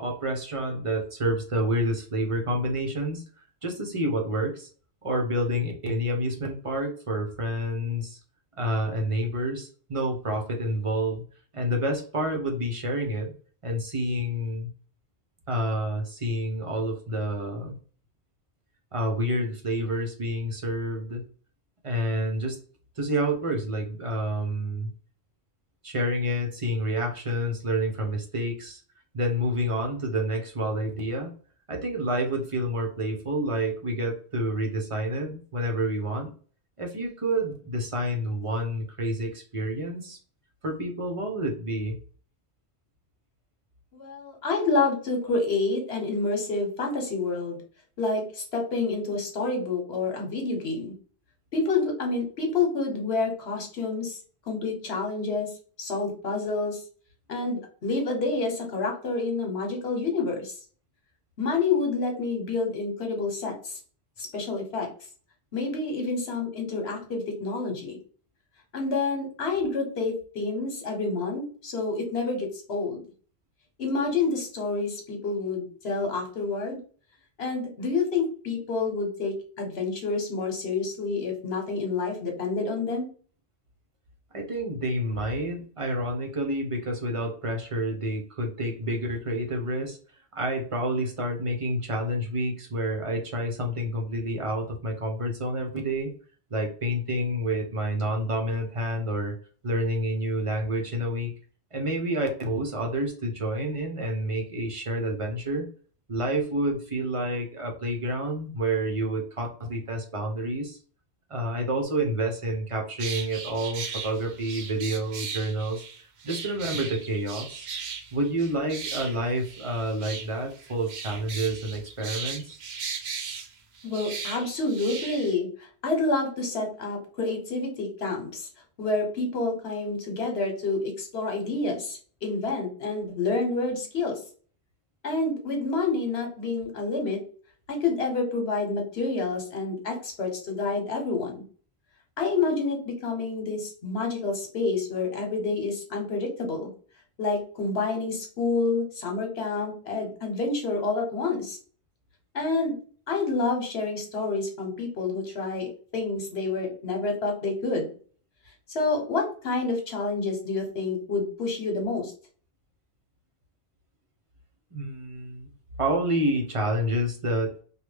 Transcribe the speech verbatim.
pop restaurant that serves the weirdest flavor combinations just to see what works, or building a mini amusement park for friends uh, and neighbors. No profit involved, and the best part would be sharing it and seeing uh, seeing all of the uh, weird flavors being served, and just to see how it works. Like um, sharing it, seeing reactions, learning from mistakes, then moving on to the next wild idea. I think life would feel more playful, like we get to redesign it whenever we want. If you could design one crazy experience for people, what would it be? Well, I'd love to create an immersive fantasy world, like stepping into a storybook or a video game. People, I mean, people could wear costumes, complete challenges, solve puzzles, and live a day as a character in a magical universe. Money would let me build incredible sets, special effects, maybe even some interactive technology. And then I'd rotate themes every month so it never gets old. Imagine the stories people would tell afterward. And do you think people would take adventures more seriously if nothing in life depended on them? I think they might, ironically, because without pressure, they could take bigger creative risks. I'd probably start making challenge weeks where I try something completely out of my comfort zone every day, like painting with my non dominant hand or learning a new language in a week. And maybe I'd host others to join in and make a shared adventure. Life would feel like a playground where you would constantly test boundaries. uh, I'd also invest in capturing it all: photography, video, journals, just to remember the chaos. Would you like a life uh, like that, full of challenges and experiments? Well, absolutely. I'd love to set up creativity camps where people come together to explore ideas, invent, and learn weird skills. And with money not being a limit, I could ever provide materials and experts to guide everyone. I imagine it becoming this magical space where every day is unpredictable, like combining school, summer camp, and adventure all at once. And I love sharing stories from people who try things they were never thought they could. So, what kind of challenges do you think would push you the most? Mm, Probably challenges that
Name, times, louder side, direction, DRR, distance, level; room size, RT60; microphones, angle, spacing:
voice 1, 0.0-3.2 3.6-4.7 5.0-8.2 8.6-11.2 11.5-13.3 13.6-14.7 15.5-17.8 18.9-21.2 21.8-22.6 23.0-24.9 25.8-28.8 29.1-31.3 31.7-36.3 36.8-40.2 40.6-42.0 84.3-90.0 90.3-96.1 96.5-99.3 99.6-101.3 101.7-105.6 106.1-110.8 111.3-115.8 116.2-117.7 118.1-122.6 164.7-165.5 165.8-167.6, right 1 dB, 35° right, 2 dB, 0.7 m, -28 dB
voice 2, 43.9-47.6 48.0-50.9 51.5-54.2 54.5-55.5 55.8-56.8 57.3-60.5 61.4-63.8 64.2-64.9 65.5-68.0 68.7-73.0 73.8-76.8 77.4-83.1 123.8-128.5 128.8-134.2 135.0-137.2 137.7-141.4 142.2-146.7 147.2-151.6 152.3-152.8 153.1-157.9 158.7-162.1, left 3 dB, 75° left, 2 dB, 1.3 m, -28 dB
sound 1, 113.0-125.3, right 6 dB, 75° right, 0.9 m, -37 dB
3.1 x 2.3 x 3.3 m, 0.42 s
omnidirectional pair, 1.1 m